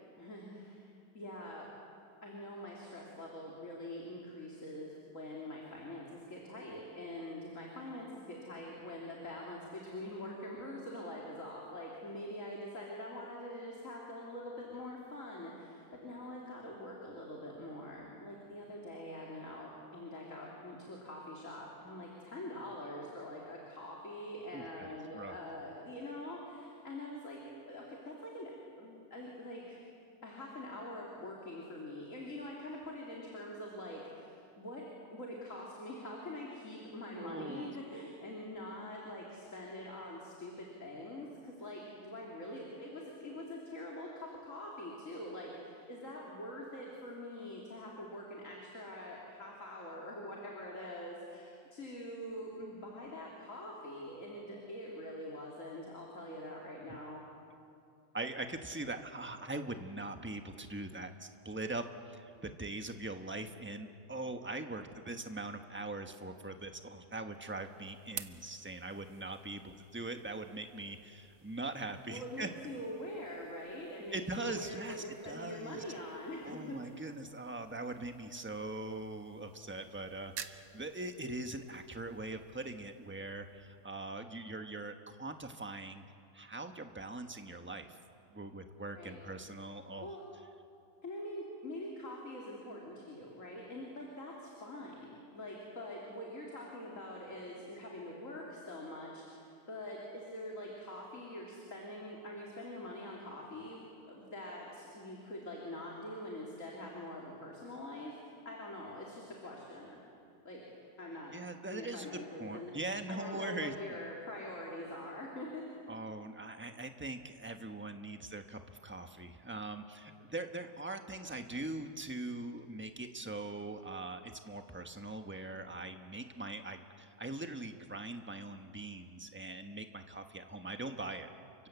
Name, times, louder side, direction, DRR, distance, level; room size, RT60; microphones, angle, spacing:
voice 1, 0.2-0.9 1.1-1.7 2.2-27.4 27.7-28.5 28.8-29.8 30.2-57.2 72.1-76.8 89.0-89.2 90.0-90.2 91.0-110.0 110.5-110.6 111.0-111.4 111.7-112.7 113.1-115.8, left 1 dB, 50° left, -2 dB, 3.7 m, -44 dB
voice 2, 24.5-24.9 25.1-25.4 37.2-37.7 58.1-72.5 74.1-75.8 76.4-86.0 86.3-88.0 88.3-90.1 111.3-112.1 112.4-113.7 115.9-131.3, right 2 dB, 10° right, 6 dB, 1.1 m, -42 dB
sound 1, 67.3-84.2, right 9 dB, 90° right, 1.6 m, -54 dB
29.5 x 23.5 x 8.3 m, 2.5 s
omnidirectional pair, 1.8 m